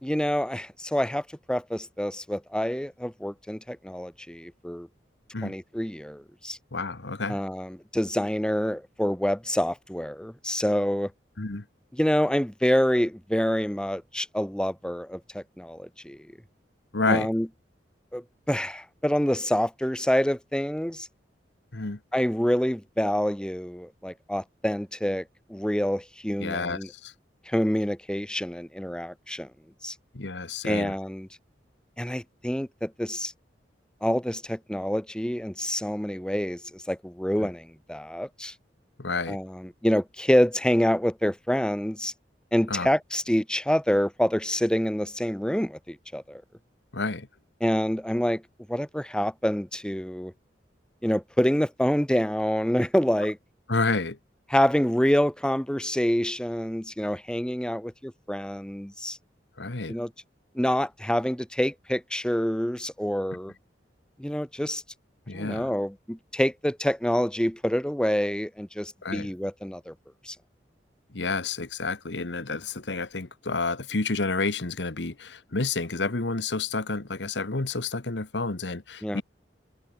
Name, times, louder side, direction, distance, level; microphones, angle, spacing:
voice 1, 0.0-4.9 5.4-6.6 7.3-11.1 11.9-16.2 17.1-17.5 18.1-21.1 22.1-25.2 25.5-26.9 27.5-29.5 29.8-29.9 30.6-31.3 32.0-33.3 34.0-38.5 39.3-42.1 42.5-46.4 47.6-48.4 48.7-50.3 51.0-53.4 54.5-59.2 59.9-60.1 60.5-63.5 64.2-64.8 65.3-69.9 70.2-70.3 79.0-79.2, equal, 5° left, 1.0 m, -27 dB
voice 2, 6.7-7.4 11.4-11.6 16.9-17.3 21.7-22.0 26.4-27.1 30.1-30.9 37.4-37.5 39.0-39.4 42.7-42.9 46.9-47.3 53.7-54.2 59.6-59.9 65.3-65.7 69.0-69.3 71.1-79.2, left 3 dB, 80° left, 1.5 m, -29 dB
head